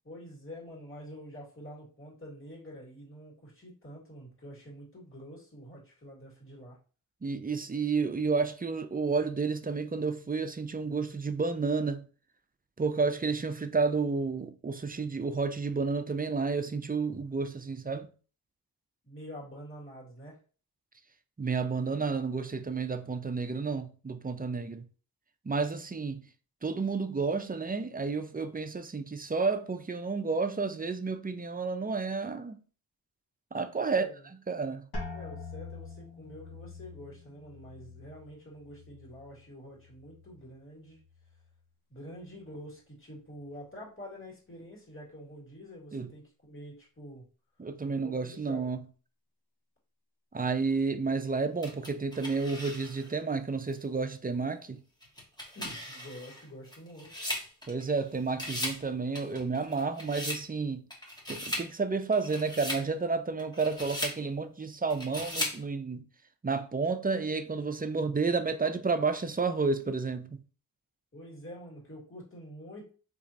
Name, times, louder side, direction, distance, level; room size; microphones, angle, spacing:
voice 1, 0.0-6.8 19.0-20.4 33.8-34.3 35.1-41.0 41.9-47.3 47.8-48.7 55.5-57.3 71.1-72.9, equal, 30° left, 2.0 m, -47 dB
voice 2, 7.2-12.0 12.8-18.1 21.4-24.8 25.4-26.2 26.6-32.6 33.5-34.1 34.5-34.9 45.9-46.1 47.6-48.8 50.3-54.8 57.7-60.9 61.3-66.1 66.4-70.4, right 4 dB, 20° right, 0.5 m, -31 dB
sound 1, 34.9-40.6 40.9-41.6 42.1-42.5, left 3 dB, 75° left, 1.1 m, -45 dB
sound 2, 51.6-53.2 53.7-53.8 55.0-58.0 58.3-58.8 59.1-60.4 60.9-61.7 62.1-62.9 63.4-64.2 64.9-65.6, left 1 dB, 10° left, 1.2 m, -37 dB
3.7 x 3.0 x 2.7 m
cardioid pair, 45°, 40 cm